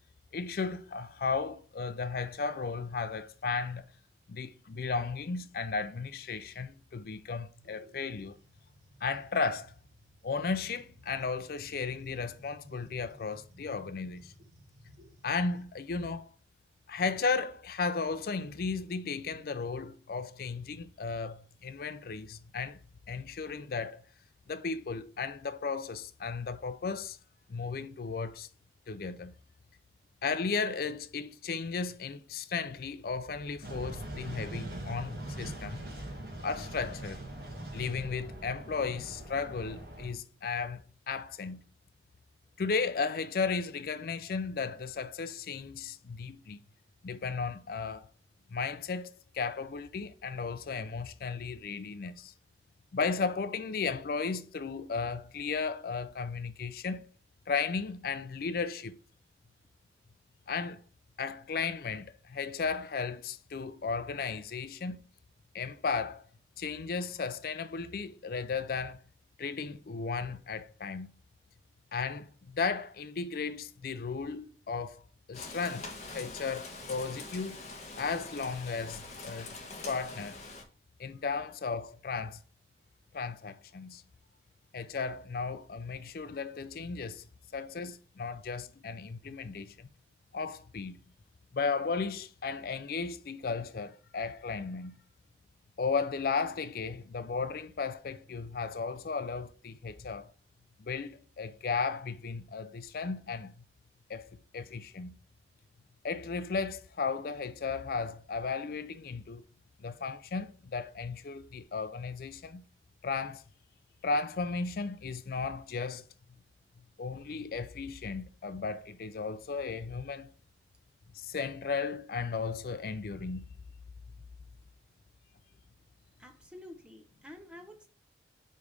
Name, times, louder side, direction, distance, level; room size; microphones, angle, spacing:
voice 1, 0.3-3.8 4.3-8.4 9.0-9.7 10.2-14.3 15.2-16.3 16.9-22.8 23.1-24.0 24.5-27.2 27.5-28.5 28.9-29.3 30.2-35.9 36.4-37.2 37.7-41.6 42.6-46.6 47.0-48.1 48.5-52.3 52.9-57.1 57.5-59.0 60.5-60.8 61.2-65.0 65.5-66.2 66.6-69.0 69.4-71.1 71.9-75.0 75.3-75.9 76.1-77.6 78.0-79.6 79.9-80.4 81.0-82.4 83.1-84.0 84.7-87.2 87.5-89.9 90.3-91.0 91.5-95.0 95.8-100.3 100.8-103.5 104.1-105.2 106.0-109.4 109.8-112.6 113.0-113.4 114.0-116.0 117.0-120.3 121.1-123.5, left 4 dB, 55° left, 0.4 m, -35 dB
sound 1, 7.6-15.6, equal, 85° right, 1.2 m, -58 dB
sound 2, 33.6-40.1, right 1 dB, 55° right, 1.7 m, -42 dB
Rain, 75.3-80.6, left 3 dB, 40° left, 1.3 m, -44 dB
voice 2, 126.2-127.9, left 1 dB, 5° right, 0.8 m, -50 dB
5.2 x 4.7 x 5.1 m
head